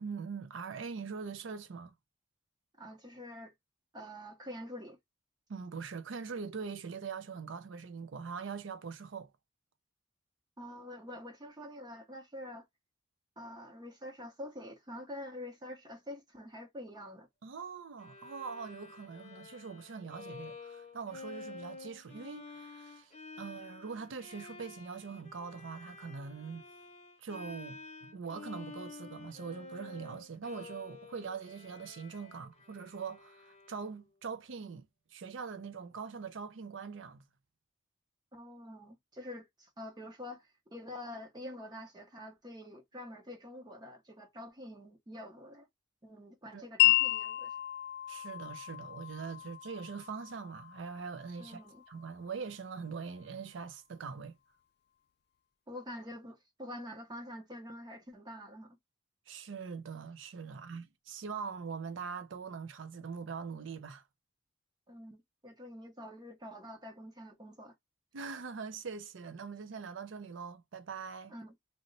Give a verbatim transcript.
嗯嗯，R A 你说的 research 吗？啊，就是呃科研助理。嗯，不是，科研助理对学历的要求很高，特别是英国，好像要求要博士后。啊，我我我听说那个那是呃 research associate，好像跟 research assistant 还是不一样的。哦哦哦，有可能，有可能，确实我不是很了解这个。但我说就是比较基础，因为，嗯、如果他对学术背景要求很高的话，他可能就我可能不够资格嘛，所以我就不是很了解。那我就会了解一些学校的行政岗，或者说招招聘学校的那种高校的招聘官这样子。哦，就是呃，比如说一个英国大学，它对专门儿对中国的这个招聘业务嘞，嗯，管这个招聘业务的是。是的，是的，我觉得就是这也是个方向嘛，还有还有 N H S 嗯，相关的，我也升了很多 N NHS 的岗位。我感觉不不管哪个方向，竞争还是挺大的哈。是的，是的，哎，希望我们大家都能朝自己的目标努力吧。嗯，也祝你早日找到带工签的工作。谢谢，那我们就先聊到这里喽，拜拜。嗯。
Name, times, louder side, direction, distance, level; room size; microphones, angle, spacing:
voice 1, 0.0-1.9 5.5-9.3 17.4-26.6 27.2-34.9 35.1-37.2 46.5-46.6 48.1-54.4 59.3-64.0 68.1-71.3, right 5 dB, 75° right, 0.5 m, -42 dB
voice 2, 2.8-3.5 3.9-5.0 10.6-12.7 13.4-17.3 38.3-45.7 46.0-47.6 51.4-51.8 55.7-58.8 64.9-67.7 71.3-71.5, left 1 dB, 20° right, 0.7 m, -46 dB
Bowed string instrument, 18.0-34.1, left 3 dB, 35° left, 0.8 m, -50 dB
Wind chime, 46.8-52.9, left 17 dB, 55° left, 0.3 m, -33 dB
2.8 x 2.1 x 3.8 m
head